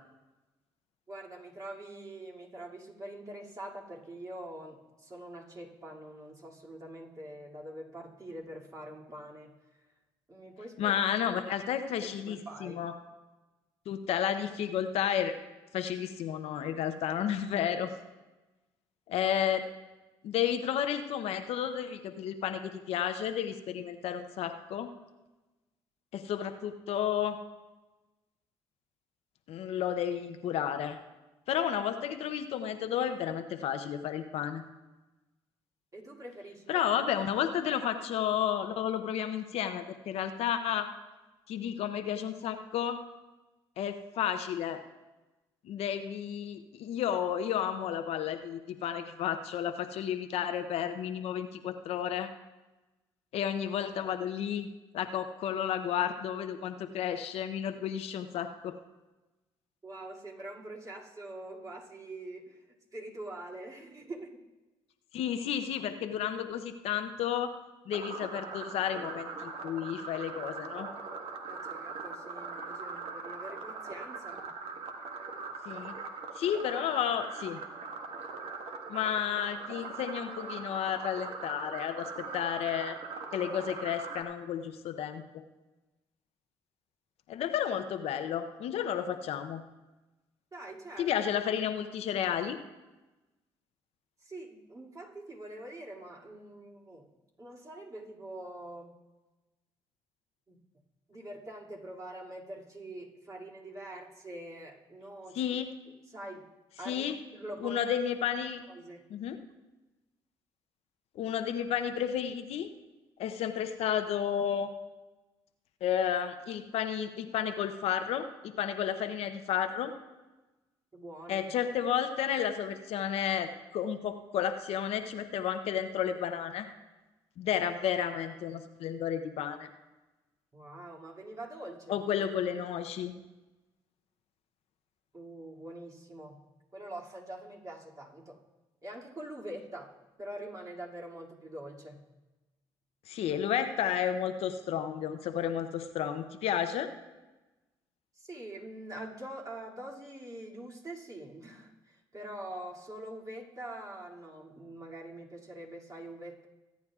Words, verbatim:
Guarda, mi trovi, mi trovi super interessata perché io sono una ceppa, non, non so assolutamente da dove partire per fare un pane. Mi puoi Ma spiegare no, ma in realtà è come fai? facilissimo. Tutta la difficoltà è facilissimo, no, in realtà non è vero. Eh, devi trovare il tuo metodo, devi capire il pane che ti piace, devi sperimentare un sacco e soprattutto mm, lo devi curare. Però una volta che trovi il tuo metodo è veramente facile fare il pane. E tu preferisci Però il vabbè, una volta te lo faccio, lo, lo proviamo insieme, perché in realtà ti dico, a me piace un sacco, è facile. Devi... Io, io amo la palla di, di pane che faccio, la faccio lievitare per minimo ventiquattro ore e ogni volta vado lì, la coccolo, la guardo, vedo quanto cresce, mi inorgoglisce un sacco. Wow, sembra un processo quasi spirituale. Sì, sì, sì, perché durando così tanto devi saper dosare i momenti in cui fai le cose, no? Eh certo, sì, immagino, devi avere pazienza. Sì, sì, però sì, ma ti insegna un pochino a rallentare, ad aspettare che le cose crescano col giusto tempo. È davvero molto bello. Un giorno lo facciamo. Dai, Ti certo. piace la farina multicereali? Sì, infatti ti volevo dire, ma mm, non sarebbe tipo divertente provare a metterci farine diverse, noci, Sì, sai, sì, arricchirlo con uno dei miei pani, cose. Mhm. Uno dei miei pani preferiti è sempre stato eh, il, pani- il pane col farro, il pane con la farina di farro. Che E buono. certe volte nella sua versione co- un po' colazione ci mettevo anche dentro le banane ed era veramente uno splendore di pane. Wow, ma veniva dolce. O quello con le noci. Uh, buonissimo. Quello l'ho assaggiato, mi piace tanto. E anche con l'uvetta, però rimane davvero molto più dolce. Sì, l'uvetta è molto strong, è un sapore molto strong. Ti piace? Sì, mm, a, gio- a dosi giuste sì, però solo uvetta no, magari mi piacerebbe, sai, uvetta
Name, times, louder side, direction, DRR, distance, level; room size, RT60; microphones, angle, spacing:
voice 1, 1.1-9.9 10.3-11.4 12.0-12.8 35.9-36.8 37.7-37.9 59.8-62.6 62.9-64.4 71.5-74.5 90.5-91.1 94.2-97.1 97.4-98.9 100.5-100.6 101.1-105.5 106.1-106.4 106.8-107.0 107.3-107.8 108.7-109.0 120.9-121.5 130.5-132.0 135.1-136.4 136.7-138.4 138.8-139.9 140.2-142.0 148.2-156.5, right 1 dB, 30° right, -2 dB, 2.5 m, -44 dB
voice 2, 10.8-12.9 13.9-15.3 15.7-17.9 19.1-19.7 20.2-24.9 26.1-27.4 29.5-31.0 31.5-34.6 36.7-40.9 41.5-43.0 43.8-44.8 45.6-52.3 53.3-54.7 54.9-58.7 65.1-67.5 67.9-70.9 75.7-76.0 76.4-77.6 78.9-83.0 83.3-85.4 87.3-89.6 91.0-92.6 105.3-105.7 106.9-107.1 107.6-108.6 109.1-109.4 111.2-112.7 113.2-114.7 115.8-119.9 121.3-126.7 127.4-129.7 131.9-133.1 143.1-146.9, left 9 dB, 70° left, 8 dB, 0.7 m, -32 dB
sound 1, 67.9-84.2, right 4 dB, 65° right, 1.4 m, -41 dB
24.0 x 9.3 x 2.4 m, 1.1 s
supercardioid pair, 60°, 11 cm